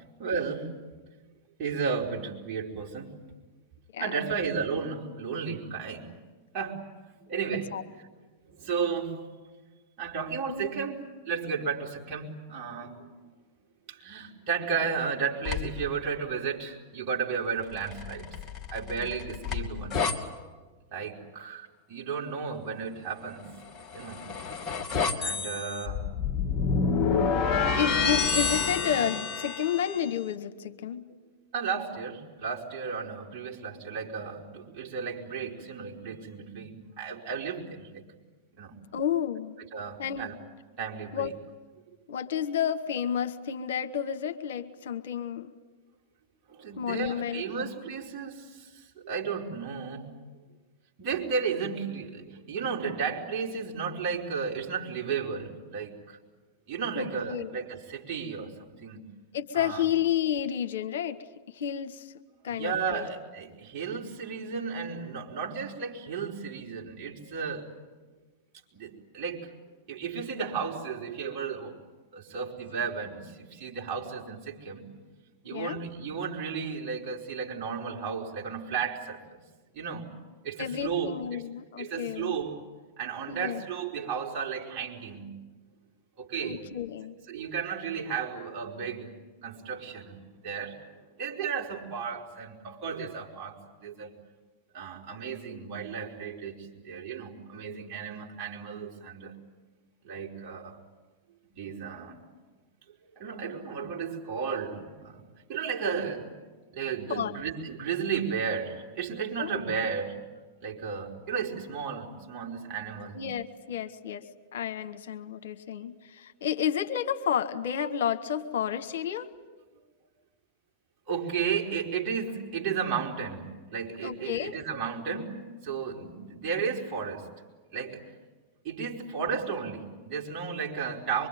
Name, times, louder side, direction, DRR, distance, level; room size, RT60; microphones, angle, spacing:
voice 1, 0.2-0.8 1.6-3.1 4.0-6.1 6.5-6.8 7.3-7.7 8.5-9.2 10.0-11.0 11.2-13.0 13.9-18.3 18.7-20.0 20.9-23.5 23.9-24.3 25.2-26.1 31.5-38.0 38.5-38.8 39.6-40.4 40.8-41.3 46.5-50.1 51.0-56.2 56.7-59.0 59.5-59.9 62.4-67.7 68.7-69.5 69.9-71.8 72.1-74.9 75.4-79.4 79.7-80.1 80.4-81.4 81.8-82.6 83.0-85.4 86.2-86.6 87.3-89.1 89.4-90.8 91.2-94.1 94.7-99.3 100.0-100.8 101.5-102.2 103.2-105.2 105.5-106.3 106.7-110.2 110.6-113.3 121.1-127.3 127.7-128.1 128.6-131.3, right 6 dB, 40° right, -2 dB, 4.8 m, -33 dB
sound 1, 15.4-15.9 17.8-20.2 23.7-30.1, left 5 dB, 20° left, 2.6 m, -29 dB
voice 2, 27.7-31.1 38.9-39.5 40.0-40.4 41.1-41.3 42.1-45.6 46.8-47.7 57.0-57.5 59.3-61.2 61.5-62.1 62.4-63.1 75.5-75.8 80.6-82.4 83.3-83.6 86.4-87.1 107.1-107.3 109.4-109.6 113.1-114.2 114.5-119.3 124.0-124.5, left 9 dB, 60° left, 11 dB, 1.1 m, -31 dB
24.5 x 24.0 x 9.5 m, 1.3 s
figure-of-eight pair, 95°, 0 cm